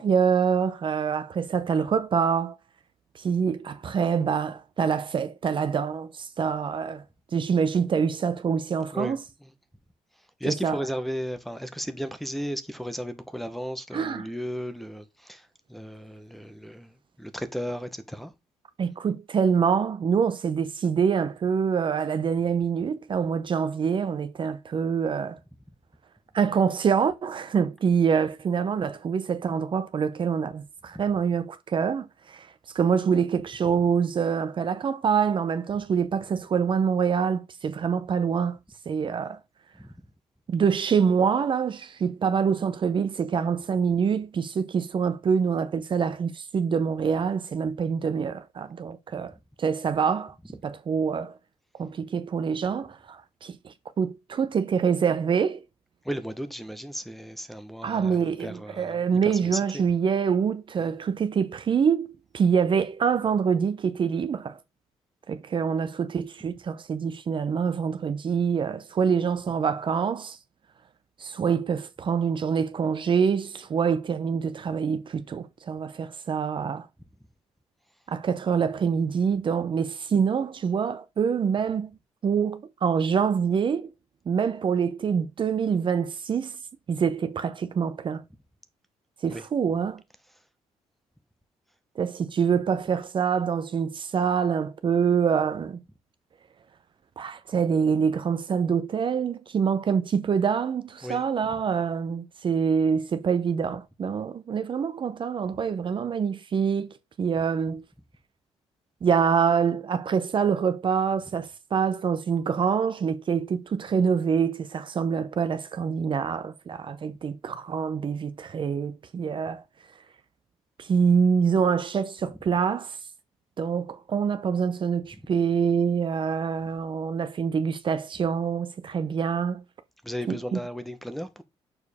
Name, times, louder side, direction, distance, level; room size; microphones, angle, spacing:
voice 1, 0.0-2.6 3.1-7.0 7.3-9.2 10.5-10.8 13.9-14.3 18.8-25.4 26.3-38.6 38.9-39.4 40.5-50.3 50.6-51.3 51.8-55.6 57.8-64.6 65.3-70.4 71.2-76.9 78.1-81.9 82.2-83.9 84.3-86.6 86.9-88.2 89.2-90.0 92.0-95.8 97.2-107.8 109.0-119.6 120.8-123.0 123.6-129.6 130.3-130.6, right 6 dB, 45° right, 0.6 m, -25 dB
voice 2, 10.4-18.3 39.8-39.9 56.0-59.8 60.8-60.9 89.3-89.4 101.0-101.2 130.0-131.4, equal, ahead, 1.0 m, -35 dB
6.7 x 4.6 x 3.5 m
cardioid pair, 90°, 12 cm